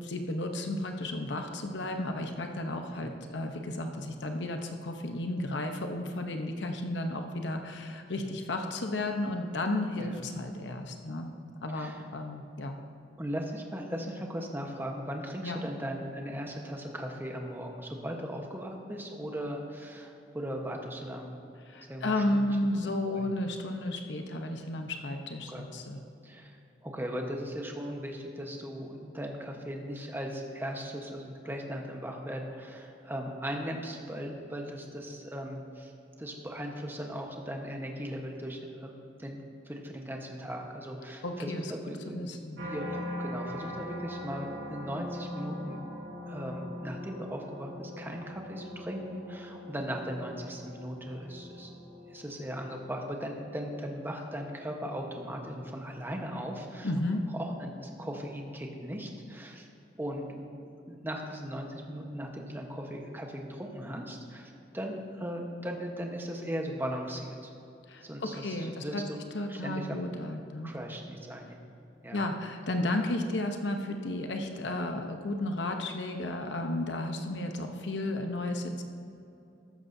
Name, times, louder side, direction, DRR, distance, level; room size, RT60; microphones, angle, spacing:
voice 1, 0.0-11.3 11.6-12.8 15.4-15.6 21.7-26.0 41.2-41.7 42.1-42.6 56.8-57.2 67.9-69.0 69.3-70.7 72.1-78.8, left 1 dB, 70° left, 4 dB, 1.0 m, -33 dB
voice 2, 13.2-21.3 21.8-22.5 23.1-23.3 25.5-25.7 26.2-35.9 36.2-39.4 39.6-42.2 42.6-51.7 52.1-56.9 57.4-59.7 60.0-67.5 68.0-69.2 69.5-70.0 70.6-71.6 72.0-72.2, equal, 10° right, 1 dB, 1.2 m, -38 dB
sound 1, 42.6-57.8 58.3-58.7, left 1 dB, 90° right, 1.6 m, -43 dB
14.5 x 12.5 x 2.8 m, 2.8 s
head